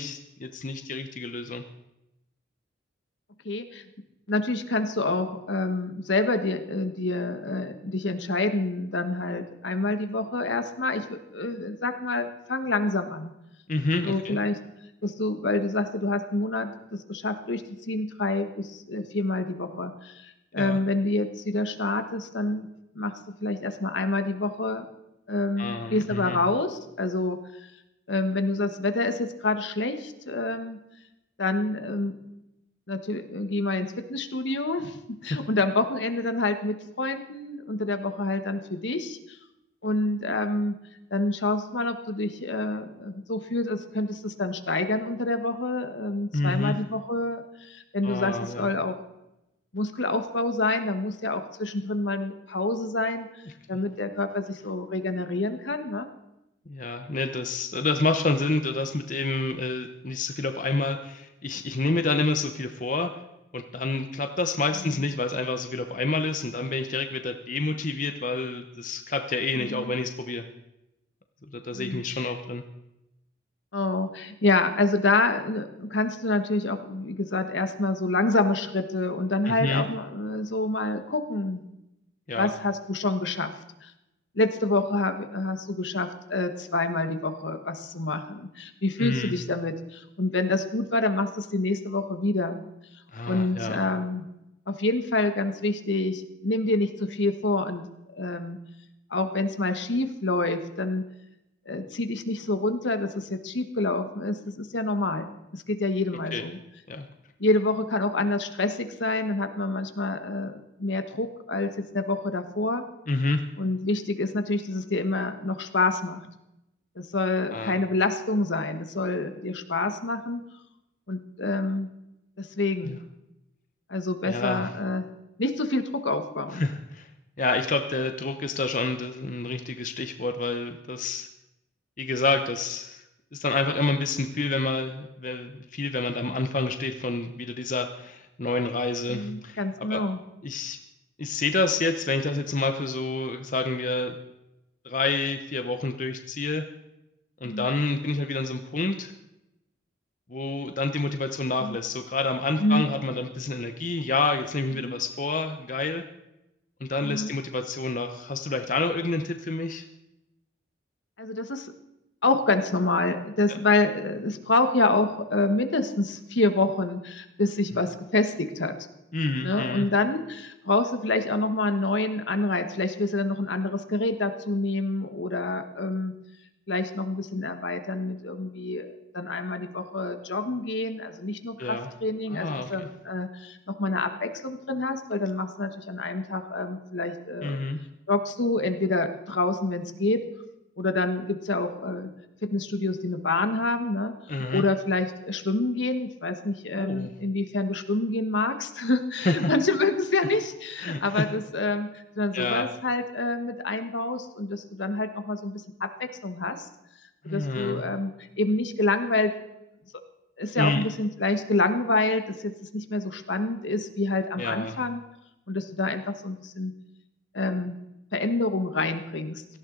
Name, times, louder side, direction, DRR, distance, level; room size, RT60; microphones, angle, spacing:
voice 1, 0.0-1.6 13.7-14.4 20.6-20.8 25.6-26.4 35.3-35.4 46.3-46.7 48.0-48.7 56.7-63.1 63.5-70.5 71.5-72.6 79.5-79.8 82.3-82.5 89.0-89.3 93.1-93.8 106.3-106.4 106.9-107.1 113.1-113.4 117.5-117.7 122.8-123.0 124.2-124.7 126.5-127.1 127.4-131.3 132.0-133.0 133.3-140.0 140.4-140.8 141.2-144.1 144.8-146.6 147.4-149.1 150.3-156.0 156.8-159.8 169.1-169.9 181.6-181.9 182.3-182.9 187.4-187.8 194.3-194.6 196.8-197.1 199.2-199.5 200.8-201.3 202.3-202.6 207.2-207.8 210.5-210.8 214.4-214.8, left 3 dB, 45° left, 7 dB, 0.8 m, -28 dB
voice 2, 3.4-3.8 4.3-13.3 14.0-14.6 15.0-22.7 22.9-23.1 23.4-24.8 25.3-27.4 28.1-30.8 31.4-32.2 32.9-39.4 39.8-40.8 41.1-48.9 49.7-53.3 53.7-56.1 64.8-65.0 69.6-69.9 71.7-72.3 73.7-81.6 82.4-83.5 83.8-83.9 84.3-92.6 93.3-94.2 94.7-97.8 98.1-98.6 99.1-101.0 101.7-106.6 107.4-112.8 113.6-116.2 117.0-120.4 121.1-121.9 122.4-123.0 123.9-125.1 125.4-126.6 139.1-140.2 147.4-147.7 151.6-151.8 152.6-152.9 154.7-155.0 157.0-157.3 161.2-161.7 162.2-168.7 169.4-176.1 176.7-187.6 188.1-190.2 190.8-192.1 192.4-194.1 194.5-206.6 207.2-208.1 208.4-209.3 210.4-215.0 215.5-216.7 217.3-217.8 218.1-219.4, left 2 dB, 80° left, 8 dB, 1.3 m, -27 dB
17.5 x 15.0 x 3.9 m, 0.88 s
head